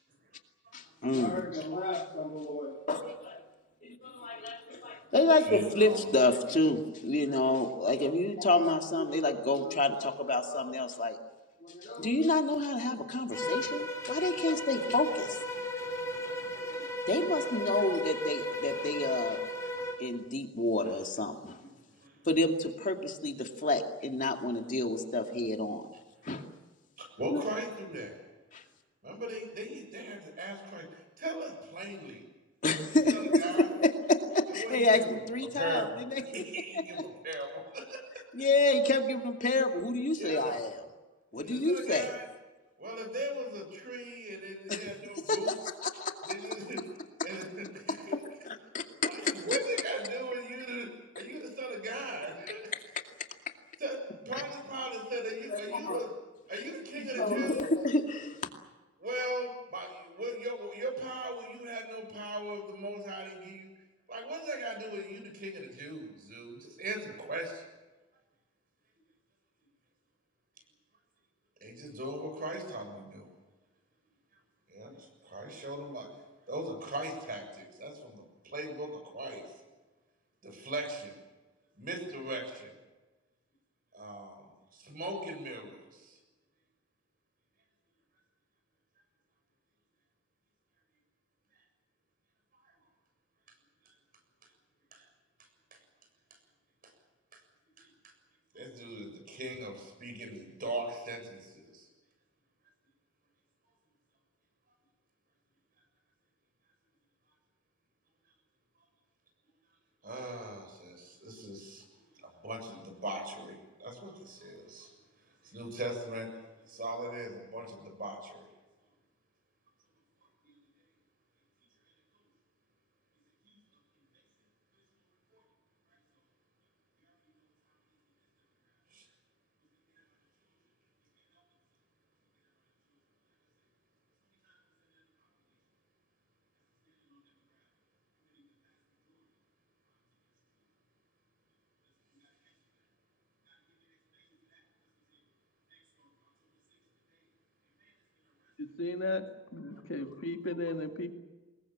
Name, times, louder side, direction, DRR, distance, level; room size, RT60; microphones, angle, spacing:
voice 1, 0.7-3.4 3.8-11.2 11.6-15.4 17.1-19.4 20.0-21.6 22.3-25.8 26.2-26.5 27.3-27.4 28.5-28.6 32.6-36.2 36.7-37.0 38.3-40.7 41.3-42.1 44.7-44.8 45.3-45.5 45.8-46.3 48.4-49.1 55.5-56.0 56.5-56.6 57.0-58.4, left 2 dB, 40° left, 4 dB, 2.4 m, -29 dB
voice 2, 5.5-6.0 12.1-12.2 15.9-16.1 16.7-16.8 21.6-21.7 22.0-22.2 24.0-24.1 27.0-28.2 29.0-32.2 32.8-33.7 34.5-35.0 35.6-35.9 36.3-38.2 40.2-40.6 41.3-42.3 42.8-45.5 46.2-46.8 47.2-48.1 49.0-50.9 51.2-52.7 53.8-54.0 54.3-56.1 56.5-57.7 59.0-63.7 64.1-67.6 71.6-73.3 74.7-76.1 76.5-79.4 80.4-81.2 81.8-82.7 83.9-86.2 94.9-95.0 95.7-95.8 97.3-97.4 97.8-97.9 98.5-101.9 110.0-111.8 112.1-114.9 115.4-116.4 116.7-118.4 120.4-120.6 128.9-129.0 134.4-134.5 137.1-137.2 138.3-138.4 145.7-145.8, right 1 dB, 45° right, 5 dB, 7.3 m, -39 dB
Bowed string instrument, 13.3-20.1, left 1 dB, 15° left, 5.3 m, -35 dB
voice 3, 148.6-151.1, left 2 dB, 85° left, 5 dB, 2.4 m, -36 dB
26.5 x 22.0 x 7.5 m, 1.2 s
head